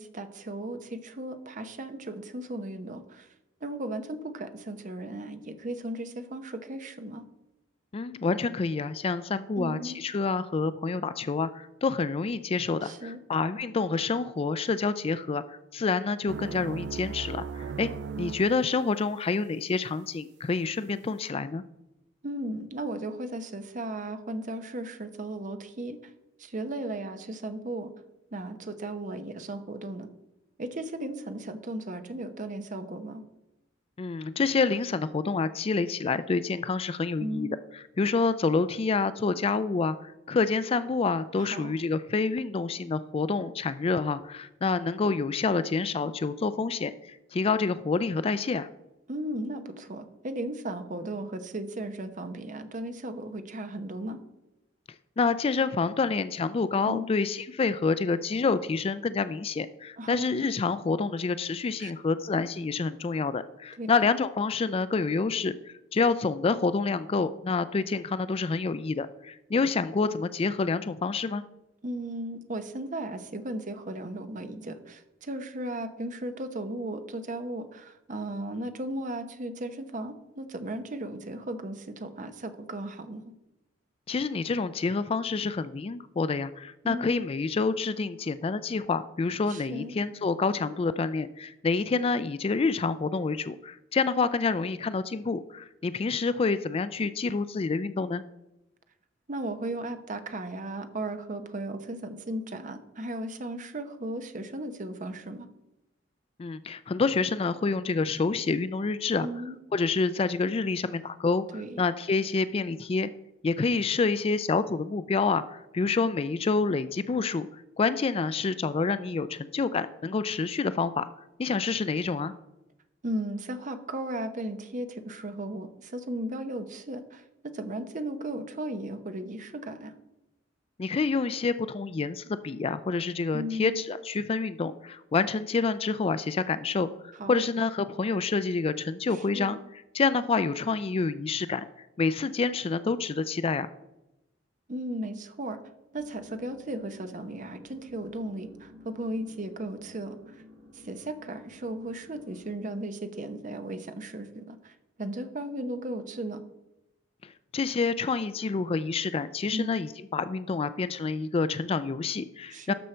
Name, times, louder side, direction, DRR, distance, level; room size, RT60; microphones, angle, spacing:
voice 1, 0.0-3.3 3.6-7.2 9.6-10.0 12.8-13.2 22.2-26.1 26.4-27.9 28.3-30.1 30.6-33.2 37.2-37.5 41.4-41.8 49.1-54.2 56.9-57.1 60.0-60.2 61.8-61.9 63.8-63.9 71.8-83.3 86.8-87.2 89.5-90.0 99.3-105.5 109.2-109.6 111.5-111.8 123.0-127.2 127.5-129.9 133.3-133.8 137.1-137.3 139.1-139.6 144.7-145.6 145.9-150.4 150.7-156.4 159.5-159.8 162.5-162.7, right 1 dB, 45° right, 9 dB, 0.9 m, -36 dB
voice 2, 7.9-17.9 18.2-21.6 34.0-37.5 37.7-48.7 55.2-71.4 84.1-98.2 106.4-109.3 109.7-113.1 113.4-121.0 121.4-122.3 130.8-143.7 157.2-162.7, left 4 dB, 30° left, 14 dB, 0.3 m, -28 dB
sound 1, 16.3-18.5, right 6 dB, 65° right, 0.3 m, -36 dB
sound 2, 145.9-152.6, left 1 dB, 85° right, 3.0 m, -52 dB
12.5 x 6.4 x 4.4 m, 0.92 s
head